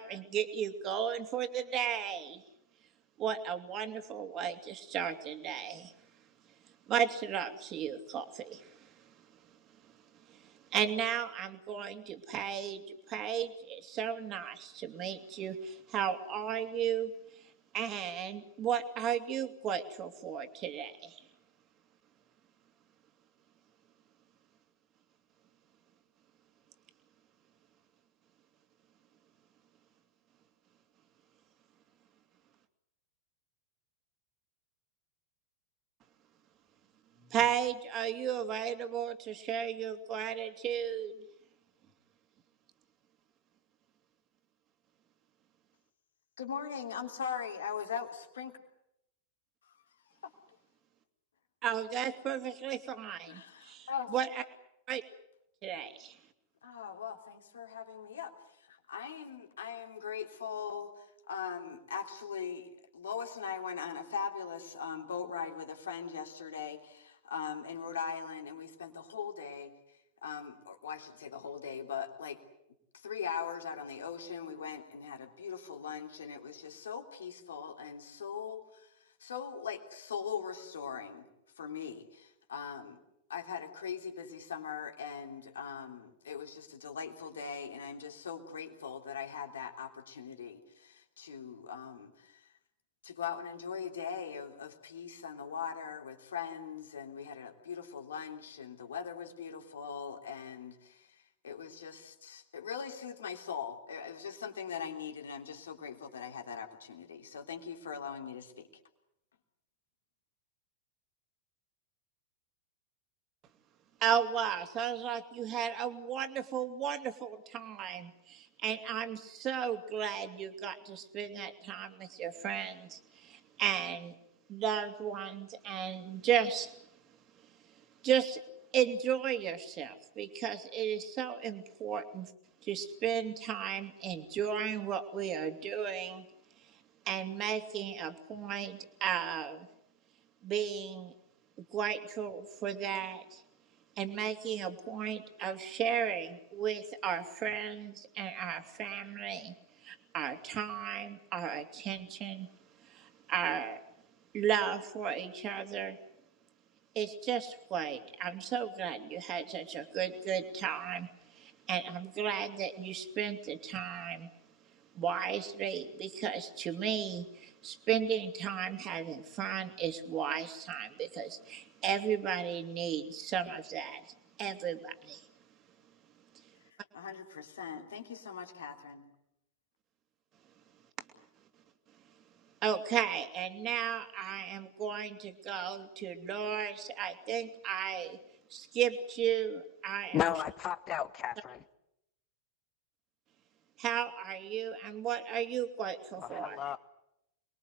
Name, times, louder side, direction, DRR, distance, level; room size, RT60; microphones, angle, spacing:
voice 1, 0.0-2.4 3.2-5.9 6.9-8.9 10.3-12.8 13.1-17.1 17.4-21.2 37.3-41.1 51.6-54.4 54.9-55.0 55.6-56.2 114.0-124.1 124.5-126.8 128.0-128.4 128.7-132.3 132.6-136.3 137.1-139.7 140.4-141.1 141.6-143.4 144.0-149.5 149.8-152.5 152.8-153.8 154.3-156.0 156.9-164.3 164.9-175.3 182.6-188.2 188.5-190.2 193.8-196.6, right 8 dB, 35° right, 7 dB, 2.9 m, -34 dB
voice 2, 46.4-48.6 49.7-49.8 50.2-50.3 53.3-54.1 56.6-72.4 72.9-81.3 81.6-83.0 83.3-92.5 93.0-108.7 176.7-179.0, left 7 dB, 65° left, 4 dB, 3.3 m, -41 dB
voice 3, 190.1-191.6 196.2-196.8, left 11 dB, 30° left, 14 dB, 1.4 m, -34 dB
28.5 x 22.5 x 8.2 m, 0.79 s
figure-of-eight pair, 90°, 0 cm